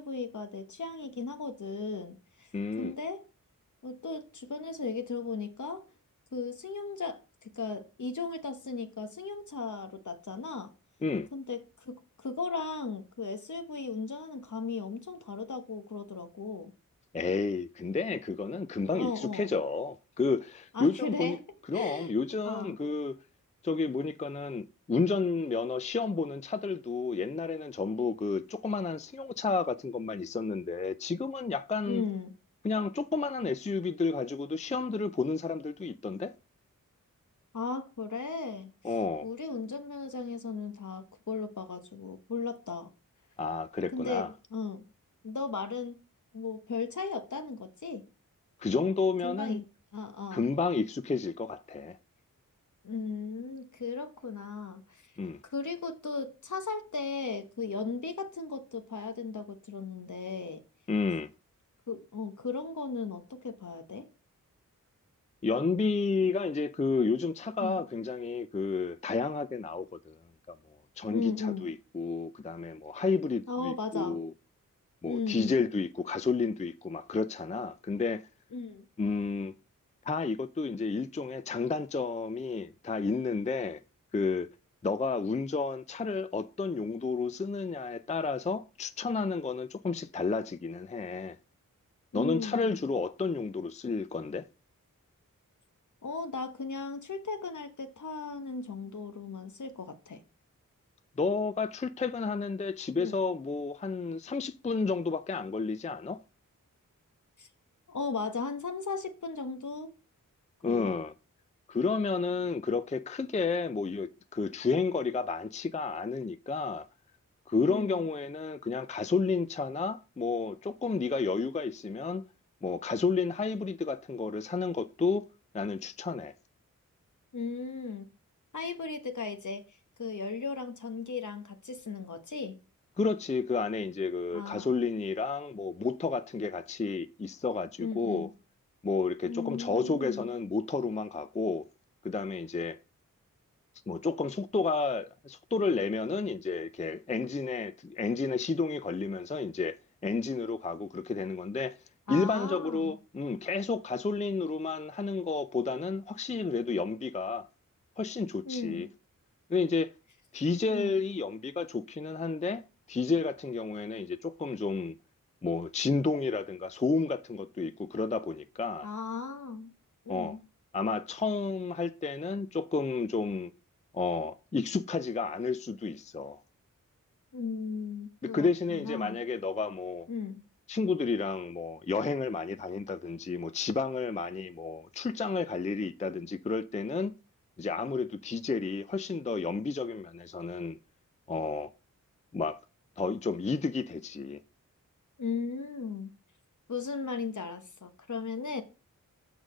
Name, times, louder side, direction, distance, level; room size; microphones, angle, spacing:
voice 1, 0.0-2.5 2.8-3.2 3.8-5.9 6.3-10.7 11.3-16.7 18.9-19.5 20.7-21.4 21.7-22.1 22.4-22.8 31.9-32.3 37.5-38.7 39.2-42.9 43.9-44.8 45.2-46.0 46.3-48.0 49.2-49.6 49.9-50.5 52.8-55.0 55.5-60.6 61.9-64.1 67.6-67.8 71.1-71.7 73.5-74.2 75.0-75.6 78.5-78.9 92.1-92.8 96.0-100.2 103.0-103.2 107.4-107.5 107.9-109.9 110.7-111.0 117.7-118.0 127.3-128.1 128.5-129.6 130.0-132.6 134.3-134.7 137.8-138.3 139.2-140.3 152.1-152.9 158.5-158.9 160.7-161.0 168.8-169.7 170.1-170.4 177.3-179.2 180.1-180.4 195.2-196.1 196.7-198.6, left 4 dB, 60° left, 1.0 m, -36 dB
voice 2, 2.5-2.9 11.0-11.3 17.1-21.4 21.7-23.2 23.6-32.0 32.6-36.3 38.8-39.3 43.4-44.3 48.6-49.6 50.3-52.0 55.2-55.4 60.9-61.3 65.4-70.2 71.0-74.3 75.0-78.3 79.0-79.5 80.1-83.8 84.1-84.5 84.8-91.4 92.1-94.5 101.2-106.2 110.6-111.1 111.7-116.9 117.5-122.2 122.6-125.2 125.5-126.3 133.0-138.3 138.8-141.7 142.0-142.8 143.9-149.8 150.0-151.8 152.1-157.5 158.0-158.9 159.5-159.9 160.3-162.6 162.9-164.9 165.4-168.9 170.1-170.4 170.7-173.5 173.9-176.4 178.2-180.1 180.7-187.1 187.6-190.8 191.3-191.7 192.3-192.6 193.0-194.4, left 4 dB, 20° left, 0.4 m, -31 dB
6.3 x 4.9 x 5.0 m
cardioid pair, 45°, 34 cm